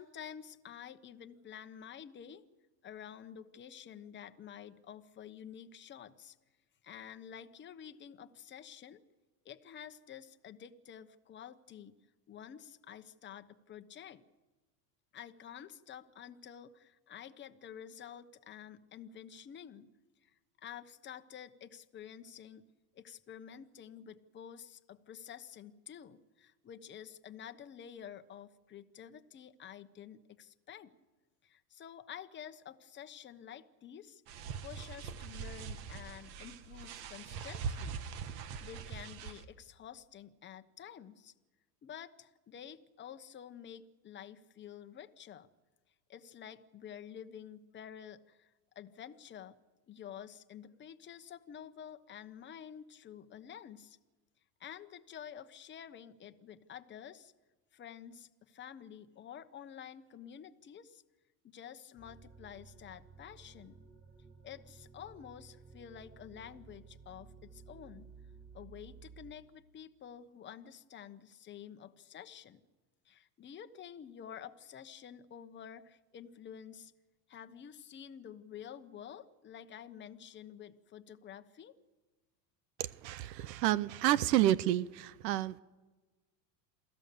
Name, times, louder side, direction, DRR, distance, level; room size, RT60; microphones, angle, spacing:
voice 1, 0.0-2.4 2.8-6.3 6.8-9.0 9.4-11.9 12.3-14.2 15.1-19.9 20.2-22.7 22.9-30.9 31.4-34.2 34.6-38.0 38.4-41.3 41.8-45.5 46.1-49.6 49.9-54.0 54.6-57.3 57.7-61.0 61.4-63.8 64.4-68.1 68.5-72.6 73.0-76.9 77.3-81.7, left 9 dB, 20° left, 9 dB, 1.1 m, -50 dB
sound 1, 34.3-39.4, right 6 dB, 50° right, 1.7 m, -42 dB
sound 2, 62.0-69.3, right 5 dB, 15° right, 5.9 m, -56 dB
voice 2, 82.8-85.6, right 13 dB, 80° right, 18 dB, 0.9 m, -30 dB
28.0 x 17.0 x 6.9 m, 1.3 s
supercardioid pair, 140°, 49 cm